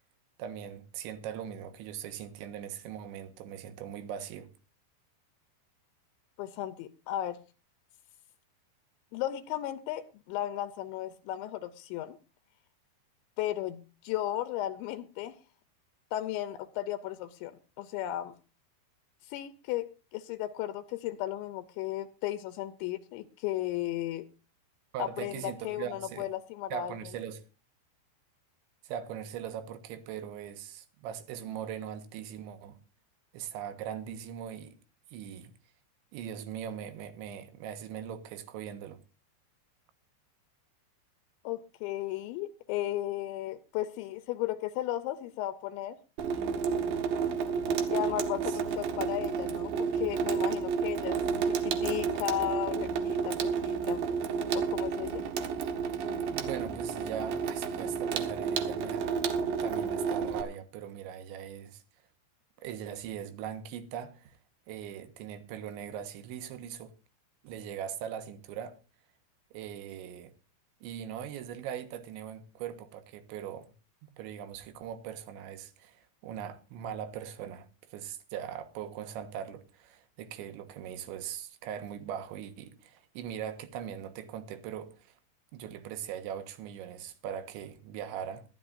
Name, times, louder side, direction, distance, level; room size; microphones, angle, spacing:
voice 1, 0.4-4.5 24.9-26.3 26.7-27.4 28.8-32.8 33.3-34.8 35.1-35.5 36.1-39.0 48.5-48.6 56.3-59.2 59.6-61.8 62.6-64.4 64.7-66.9 67.4-68.8 69.5-70.3 70.8-73.7 74.0-85.2 85.5-88.5, right 9 dB, 80° right, 3.6 m, -40 dB
voice 2, 6.4-7.4 9.1-12.2 13.4-15.3 16.1-18.3 19.2-24.3 25.0-26.9 41.4-46.0 47.9-54.0 54.5-55.3, left 13 dB, 80° left, 3.0 m, -35 dB
Water tap faucet / Sink (filling or washing), 46.2-60.4, right 6 dB, 65° right, 2.7 m, -31 dB
20.5 x 13.0 x 2.6 m
omnidirectional pair, 5.3 m